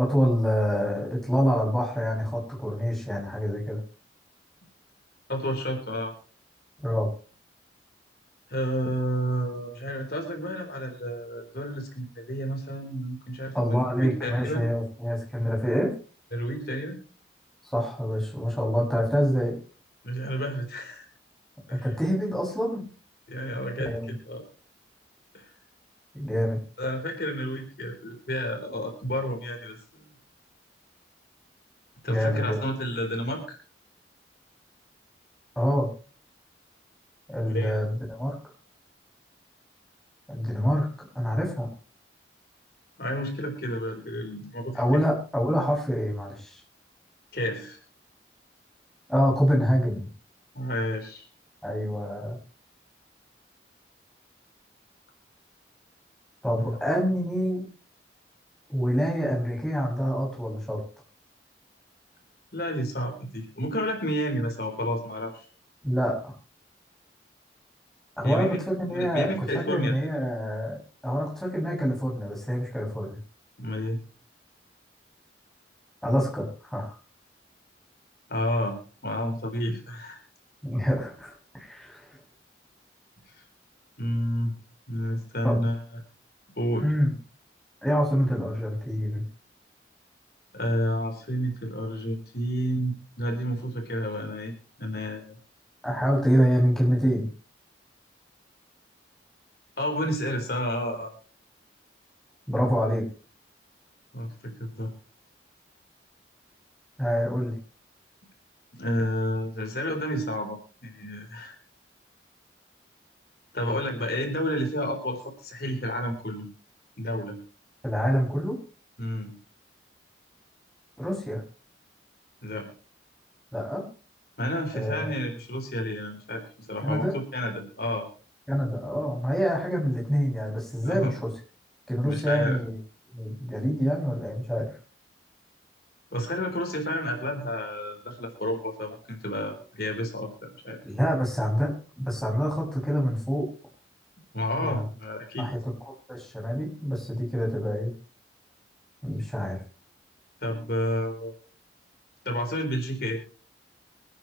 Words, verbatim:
أطول آه، إطلالة على البحر يعني خط كورنيش يعني حاجة زي كده. أطول شط اه اه. آه، مش عارف انت قصدك بقى على الدول الاسكندنافية مثلا، ممكن مش عارف الله النرويج عليك، ماشي. تقريبا. هي هي اسكندرية في إيه؟ النرويج تقريبا. صح يا باشا، ما شاء الله، أنت عرفتها إزاي؟ مش انا بهبت. أنت بتهبد أصلا؟ يعني انا جت جامد. كده اه. جامد. انا فاكر النرويج فيها اكبرهم يعني بس. انت فاكر جامد والله. عاصمة الدنمارك؟ اه. ال- ايه؟ الدنمارك. الدنمارك أنا عارفها. معايا مشكلة في كده بقى، الموضوع في التكنيك. أولها أولها حرف إيه معلش؟ كاف. اه، كوبنهاجن. ماشي. أيوه. طب أنهي ولاية أمريكية عندها أطول شط؟ لا دي صعبة دي، ممكن اقول لك ميامي مثلا وخلاص ما اعرفش. لا. هو هي أنا كنت ميامي. فاكر إن هي ميامي في كنت فاكر إن هي كاليفورنيا. هو أنا كنت فاكر إن هي كاليفورنيا، بس هي مش كاليفورنيا. امال ايه؟ ألاسكا ها. اه معاهم صديق. امم طب. استنى. قول. مم. إيه عاصمة الأرجنتين؟ آه عاصمة الأرجنتين، لا دي المفروض فاكرها بقى، أنا إيه أنا. أحاول تجيبها، هي من كلمتين. آه بوينس إيرس آه آه آه. برافو عليك. آه، افتكرتها. آه، قول لي. آه الرسالة قدامي صعبة يعني. طب أقول لك بقى، إيه الدولة اللي فيها أطول خط ساحلي في العالم كله؟ دولة. في العالم كله. امم روسيا. لا. لا. ما أنا مش فاهم آه. هي مش روسيا ليه، أنا مش عارف بصراحة، هو كندا. مكتوب كندا آه. كندا، اه، ما هي حاجة من الاتنين يعني، بس ازاي مش روسيا؟ لكن مش روسيا عارف. يعني جليد يعني، ولا ايه؟ مش عارف. بس خلي بالك روسيا فعلا أغلبها داخلة في أوروبا، فممكن تبقى يابسة أكتر، مش عارف. لا، بس عندها بس عندها خط كده من فوق. ما يعني آه ناحية أكيد. القطب الشمالي، بس دي كده تبقى ايه؟ مش عارف. طب آه، طب عاصمة بلجيكا إيه؟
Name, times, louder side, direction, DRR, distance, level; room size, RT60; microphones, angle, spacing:
voice 1, 0.0-3.8 6.8-7.1 13.5-15.9 17.7-19.5 21.7-22.8 23.8-24.2 26.1-26.6 32.1-32.6 35.5-35.9 37.3-38.4 40.3-40.9 41.1-41.7 44.7-46.6 49.1-50.1 51.6-52.4 56.4-57.7 58.7-60.8 65.8-66.3 68.2-69.3 69.7-73.2 76.0-77.0 80.6-81.3 81.6-82.2 85.4-85.6 86.8-87.1 87.8-89.2 95.8-97.3 102.5-103.0 107.0-107.5 117.8-118.6 121.0-121.4 123.5-123.8 124.7-125.1 126.8-127.1 128.5-131.3 131.9-132.8 133.1-134.7 140.8-143.5 144.6-144.8 145.4-145.6 146.1-147.9 149.0-149.6, equal, ahead, -3 dB, 6.8 m, -26 dB
voice 2, 5.3-6.1 8.5-14.6 16.3-17.0 20.0-21.1 21.7-21.9 23.3-24.4 25.3-25.5 26.8-30.1 32.0-33.6 37.4-37.8 43.0-45.0 47.3-47.8 50.5-51.3 56.6-56.8 62.5-65.5 68.2-68.6 68.9-69.9 73.6-74.0 78.3-78.8 79.0-80.2 83.3-83.4 84.0-84.5 84.9-85.8 86.6-86.9 90.5-95.3 99.8-101.1 104.1-104.9 108.8-111.6 113.5-116.5 117.0-117.4 119.0-119.4 122.4-122.7 124.4-128.1 130.8-131.1 132.0-132.6 136.1-140.8 144.3-145.5 150.4-151.3 152.2-153.2, equal, 55° left, 3 dB, 4.1 m, -30 dB
26.5 x 9.8 x 3.2 m, 0.36 s
head